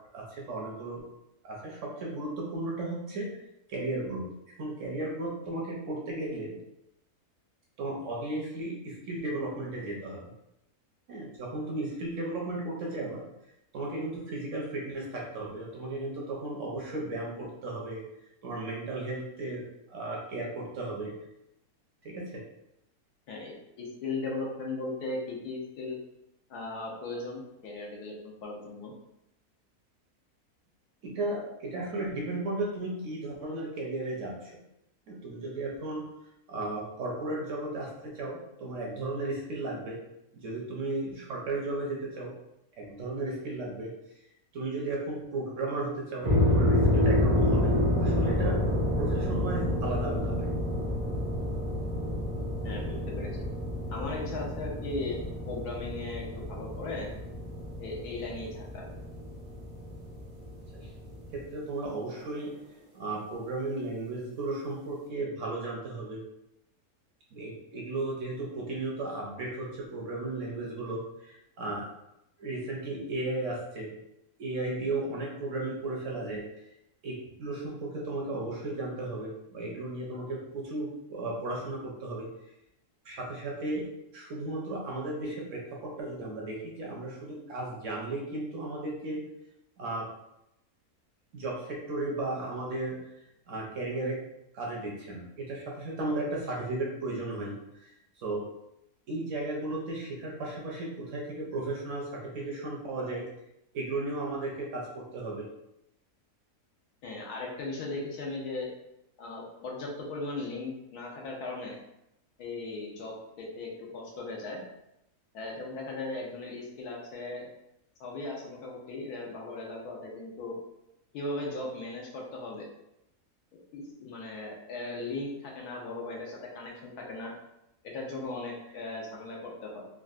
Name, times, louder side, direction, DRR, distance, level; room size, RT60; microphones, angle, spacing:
voice 1, 0.1-1.1 1.4-3.3 3.7-4.2 4.6-6.5 7.8-10.2 11.1-13.2 13.7-18.0 18.4-21.1 22.0-22.4 31.0-34.6 35.1-36.0 36.5-40.0 40.3-42.3 42.8-43.9 44.5-47.7 48.0-48.6 49.0-50.5 60.7-60.9 61.3-62.5 62.9-66.2 67.3-71.9 72.4-74.0 74.4-76.4 77.0-82.3 83.0-83.9 84.1-89.2 89.8-90.1 91.3-93.1 93.5-94.2 94.5-97.9 98.2-98.4 99.1-103.2 103.7-105.5, right 2 dB, 65° right, -2 dB, 0.9 m, -35 dB
voice 2, 23.3-26.0 26.5-28.9 52.6-53.5 53.9-55.2 55.5-57.1 57.8-58.9 107.0-108.7 109.2-111.8 112.4-114.6 115.3-117.5 118.0-120.6 121.1-122.7 123.5-127.3 127.8-129.9, left 2 dB, 85° left, -1 dB, 1.2 m, -37 dB
sound 1, 46.2-61.4, left 1 dB, 45° right, 0.4 m, -29 dB
3.6 x 2.2 x 2.4 m, 0.84 s
omnidirectional pair, 1.6 m